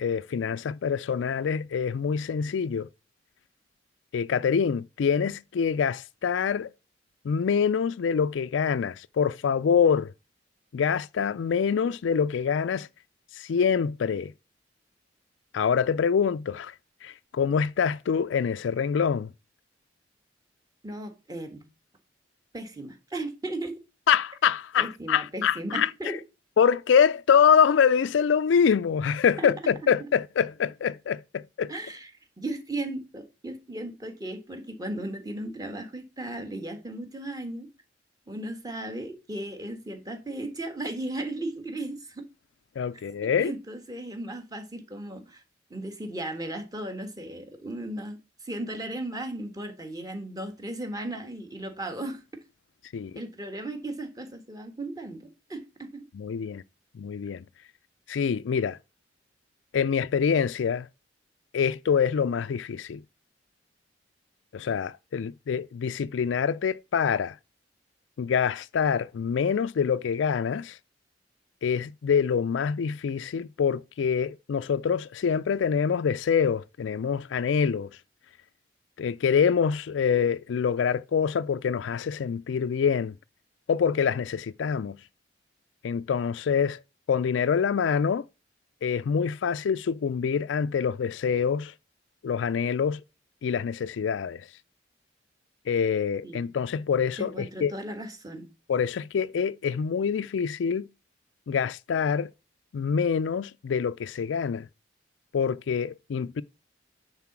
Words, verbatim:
eh, finanzas personales es muy sencillo. Eh, Catherine, tienes que gastar menos de lo que ganas. Por favor, gasta menos de lo que ganas siempre. Ahora te pregunto, ¿cómo estás tú en ese renglón? No, eh, pésima. Pésima, pésima. ¿Por qué todos me dicen lo mismo? Yo siento, yo siento que es porque cuando uno tiene un trabajo estable y hace muchos años, uno sabe que en cierta fecha va a llegar el ingreso. Ok. Entonces es más fácil como decir, ya, me gastó, no sé, unos cien dólares más, no importa, llegan dos, tres semanas y, y lo pago. Sí. El problema es que esas cosas se van juntando. Muy bien, muy bien. Sí, mira, en mi experiencia, esto es lo más difícil. O sea, el, de, disciplinarte para gastar menos de lo que ganas es de lo más difícil porque nosotros siempre tenemos deseos, tenemos anhelos, eh, queremos eh, lograr cosas porque nos hace sentir bien o porque las necesitamos. Entonces, con dinero en la mano, es muy fácil sucumbir ante los deseos, los anhelos y las necesidades. Eh, sí, entonces, por eso es que, toda la razón. Por eso es que es muy difícil gastar menos de lo que se gana, porque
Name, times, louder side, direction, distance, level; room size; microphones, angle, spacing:
voice 1, 0.0-2.9 4.1-6.7 7.2-10.1 10.7-12.9 13.3-14.3 15.5-16.7 17.0-19.3 24.1-26.1 26.6-31.7 42.8-43.5 52.9-53.1 56.1-56.6 56.9-57.4 58.1-58.8 59.7-60.9 61.5-63.0 64.5-67.4 68.2-70.8 71.6-77.9 79.0-83.1 83.7-85.0 85.8-86.8 87.1-88.2 88.8-91.7 92.2-93.0 93.4-94.5 95.7-97.7 98.7-100.9 101.5-102.3 102.7-104.7 105.3-106.4, left 7 dB, 90° left, 0.4 m, -25 dB
voice 2, 20.8-21.7 22.5-23.8 24.8-26.1 29.4-29.5 30.0-30.1 31.7-32.1 32.4-37.7 38.3-42.2 43.4-45.4 45.7-52.2 53.1-56.0 96.2-96.5 97.2-98.4, right 1 dB, 20° right, 1.6 m, -36 dB
9.5 x 4.1 x 6.0 m
head